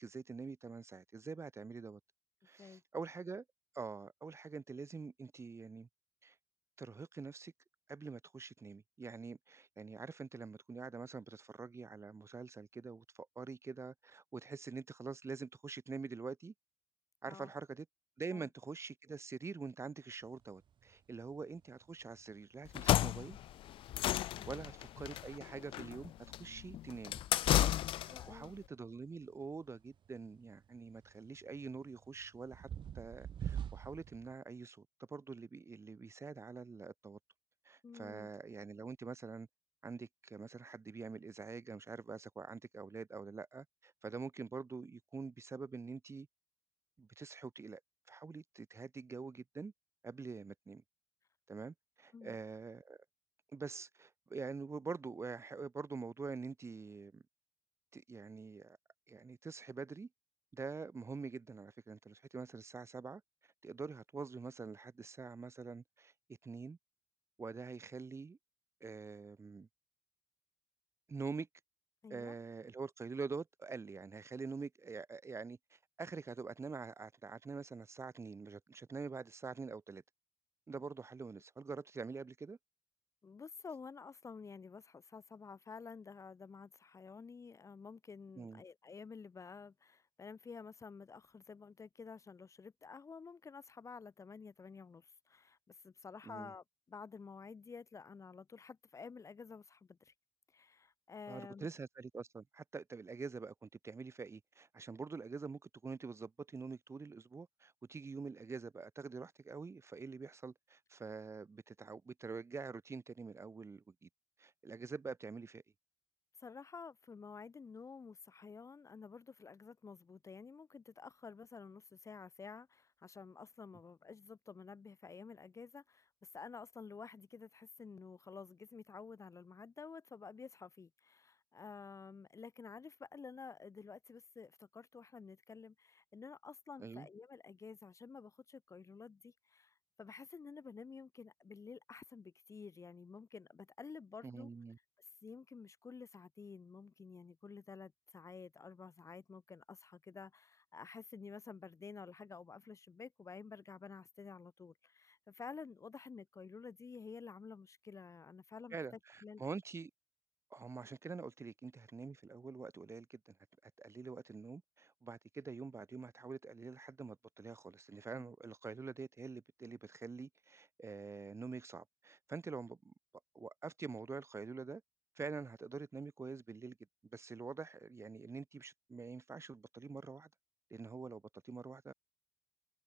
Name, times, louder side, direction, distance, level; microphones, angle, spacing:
voice 1, 0.0-2.0 2.4-3.4 3.7-5.9 6.2-6.4 6.8-7.5 7.9-16.5 17.2-17.9 18.2-23.4 24.5-32.7 32.9-37.2 37.6-39.5 39.8-46.3 47.0-47.8 48.1-49.7 50.0-50.8 51.5-53.0 53.5-57.2 57.9-58.8 59.1-60.1 60.5-66.1 66.4-66.8 67.4-68.4 68.8-69.7 71.1-71.5 72.1-80.0 80.7-82.6 88.4-88.6 96.3-96.5 101.3-114.1 114.4-115.6 136.8-137.1 144.2-144.8 158.7-159.9 160.5-163.3 163.6-172.9 173.3-174.8 175.2-176.8 177.1-180.3 180.7-181.9, right 4 dB, 30° right, 2.5 m, -46 dB
sound 1, 20.2-34.3, right 9 dB, 65° right, 3.7 m, -50 dB
sound 2, 22.7-28.3, left 13 dB, 90° left, 0.4 m, -33 dB
voice 2, 24.3-24.7 28.1-28.5 37.8-38.3 52.1-52.4 72.0-72.4 83.2-100.1 100.5-101.7 116.4-144.5 145.0-158.8 159.2-159.4, left 5 dB, 35° left, 2.8 m, -52 dB
cardioid pair, 120°, 9 cm